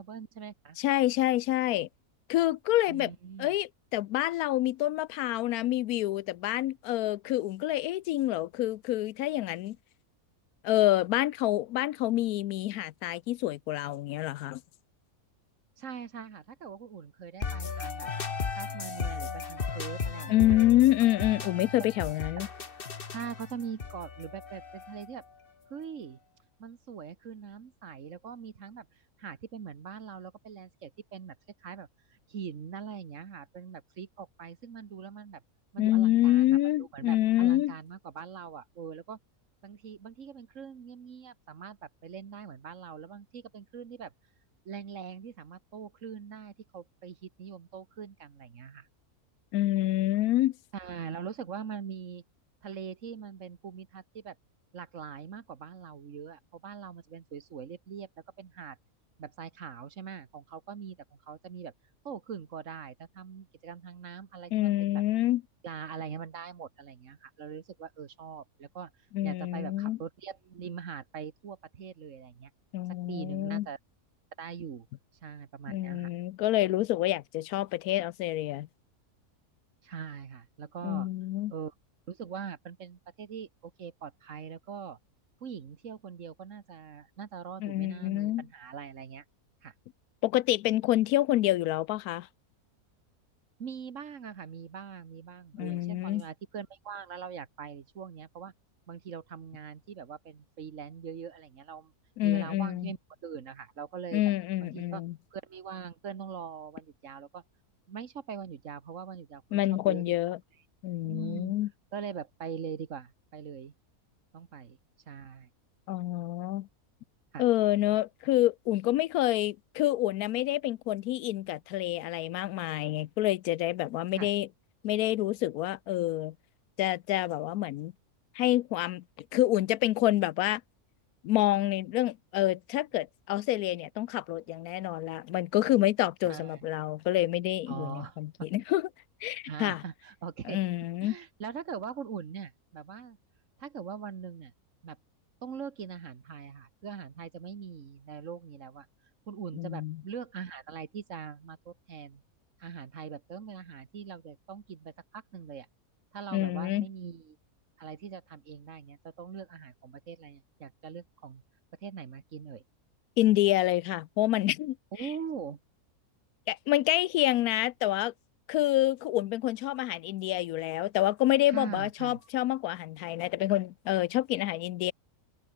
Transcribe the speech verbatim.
เบิ้ลใช่ไหมคะใช่ใช่ใช่คือก็เลยอืแบบเอ้ยมแต่บ้านเรามีต้นมะพร้าวนะมีวิวแต่บ้านเออคืออุ๋มก็เลยเอ๊ะจริงเหรอคือคือถ้าอย่างนั้นเออบ้านเขาบ้านเขามีมีหาดทรายที่สวยกว่าเราอย่างเงี้ยเหรอคะใช่ใช่ค่ะถ้าเกิดว่าคุณอุ่นเคยได้ไปทางแบบทัสมาเนียหรือไปทางเพิร์ทอะไรอย่างอืเงี้ยค่ะมอืมอืมอุ๋มไม่เคยไปแถวนั้นใช่เขาจะมีเกาะหรือแบบแบบเป็นทะเลที่แบบเฮ้ยมันสวยคือน้ำใสแล้วก็มีทั้งแบบหาดที่เป็นเหมือนบ้านเราแล้วก็เป็นแลนด์สเคปที่เป็นแบบคล้ายๆแบบหินอะไรอย่างเงี้ยค่ะเป็นแบบคลิกออกไปซึ่งมันดูแล้วมันแบบมันอืดูอลังการอ่ะมันมดูเหมือนอืแบบอลังการมมากกว่าบ้านเราอ่ะเออแล้วก็บางทีบางที่ก็เป็นคลื่นเงียบๆสามารถแบบไปเล่นได้เหมือนบ้านเราแล้วบางที่ก็เป็นคลื่นที่แบบแรงๆที่สามารถโต้คลื่นได้ที่เขาไปฮิตนิยมโต้คลื่นกันอะไรอย่างเงี้ยค่ะ อืมใช่เรารู้สึกว่ามันมีทะเลที่มันเป็นภูมิทัศน์ที่แบบหลากหลายมากกว่าบ้านเราเยอะอะเพราะบ้านเรามันจะเป็นสวยๆเรียบๆแล้วก็เป็นหาดแบบทรายขาวใช่ไหมของเขาก็มีแต่ของเขาจะมีแบบโต้คลื่นก็ได้จะทำกิจกรรมทางน้ำอะไรอืที่มันเป็นแบบมกีฬาอะไรเงี้ยมันได้หมดอะไรเงี้ยค่ะเรารู้สึกว่าเออชอบแล้วก็อือยากจะไปแบบขับรถมเลียบริมหาดไปทั่วประเทศเลยอะไรเงี้ยอ๋สักปีหนึ่งอ น่าจะจะได้อยู่ใช่ประมาอืมณเนี้ยค่ะ ก็เลยรู้สึกว่าอยากจะชอบประเทศออสเตรเลียใช่ค่ะแล้วก็อืเออมรู้สึกว่ามันเป็นประเทศที่โอเคปลอดภัยแล้วก็ผู้หญิงเที่ยวคนเดียวก็น่าจะน่าจะรอดอือยู่ไม่น่ามีปัญมหาอะไรอะไรเงี้ยค่ะปกติเป็นคนเที่ยวคนเดียวอยู่แล้วปะคะมีบ้างอะค่ะมีบ้างมีบ้างเออืออย่างเช่นตอนเวลามที่เพื่อนไม่ว่างแล้วเราอยากไปในช่วงเนี้ยเพราะว่าบางทีเราทำงานที่แบบว่าเป็นฟรีแลนซ์เยอะๆอะไรเงี้ยเราอืมีเวลามอืมว่างที่ไม่เหมือนคนอื่นนะคะเราก็เลยแบบอืมอืมอืมบางทีก็เพื่อนไม่ว่างเพื่อนต้องรอวันหยุดยาวแล้วก็ไม่ชอบไปวันหยุดยาวเพราะว่าวันหยุดยาวคนมันชอบเยอะ คนเยอะอือืมมก็เลยแบบไปเลยดีกว่าไปเลยต้องไปใช่อ๋อ เออค่ะเนอะคืออุ่นก็ไม่เคยคืออุ่นนะไม่ได้เป็นคนที่อินกับทะเลอะไรมากมายไงก็เลยจะได้แบบว่าไม่ได้ค่ะไม่ได้รู้สึกว่าเออจะจะแบบว่าเหมือนให้ความคืออุ่นจะเป็นคนแบบว่ามองในเรื่องเออถ้าเกิดออสเตรเลียเนี่ยต้องขับรถอย่างแน่นอนละมันก็คือไม่ตอบโจทย์ใช่สำหรับเราก็เลยไม่ได้อ๋ออยู่ในความคิด อ่า ค่ะ โอเคอืม แล้วถ้าเกิดว่าคุณอุ่นเนี่ยแบบว่าถ้าเกิดว่าวันหนึ่งเนี่ยแบบต้องเลือกกินอาหารไทยอะค่ะคืออาหารไทยจะไม่มีในโลกนี้แล้วอะคุณอุ่นอืจะแบบเลืมอกอาหารอะไรที่จะมาทดแทนอาหารไทยแบบต้องเป็นอาหารที่เราจะต้องกินไปสักพักหนึ่งเลยอะถ้าเราอืแบบว่าไม่ม มีอะไรที่จะทำเองได้เงี้ยจะต้องเลือกอาหารของประเทศอะไรอยากจะเลือกของประเทศไหนมากินเอ่ยอินเดียเลยค่ะเพราะมัน โอ้ แกมันใกล้เคียงนะแต่ว่าคือคืออุ่นเป็นคนชอบอาหารอินเดียอยู่แล้วแต่ว่าก็ไม่ได้บอค่ะกว่าชอค่ะบชอบมากกว่าอาหารไทยนะแต่เป็นคนเออชอบกินอาหารอินเดีย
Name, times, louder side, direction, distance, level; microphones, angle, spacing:
voice 1, 0.0-0.8 2.9-3.6 15.8-18.1 18.5-20.6 23.1-25.2 25.7-26.2 26.6-28.9 29.2-31.4 31.6-35.4 35.7-39.2 39.6-44.1 44.6-48.9 50.7-52.2 52.6-54.4 54.7-58.1 58.4-58.8 59.2-61.0 61.3-61.7 62.0-65.0 65.6-68.9 69.2-72.5 73.1-73.8 74.4-74.9 75.2-76.1 79.8-81.1 81.5-81.7 82.1-85.0 85.4-89.2 89.6-89.7 93.6-98.5 98.9-101.9 102.2-103.0 103.2-104.3 104.6-105.0 105.3-107.4 107.9-110.2 111.0-111.5 111.9-113.7 114.3-114.8 115.1-115.5 117.3-117.4 124.1-124.3 136.2-136.7 137.7-138.5 139.3-140.6 141.0-143.2 143.6-144.5 144.8-145.0 145.4-148.9 149.3-152.2 152.6-155.7 156.1-157.4 157.8-161.4 161.8-162.6 164.9-165.6 171.5-172.2, right 7 dB, 55° right, 1.6 m, -42 dB
voice 2, 0.8-1.9 2.3-3.1 3.4-9.8 10.6-14.6 20.3-22.5 35.8-37.7 49.5-50.5 64.5-65.4 69.1-70.0 72.7-73.7 75.7-78.7 80.8-81.5 87.6-88.4 90.2-92.3 95.5-96.2 102.2-102.9 104.1-105.1 109.5-110.4 110.8-111.7 115.9-116.7 117.4-124.5 124.8-126.3 126.8-127.9 128.4-129.0 129.3-130.6 131.2-138.8 139.2-139.8 140.5-141.2 149.6-150.0 156.3-156.9 163.2-164.8 166.5-168.1 168.5-174.9, left 15 dB, 80° left, 1.1 m, -27 dB
sound 1, 17.4-25.2, left 5 dB, 40° left, 1.5 m, -36 dB
omnidirectional pair, 1.6 m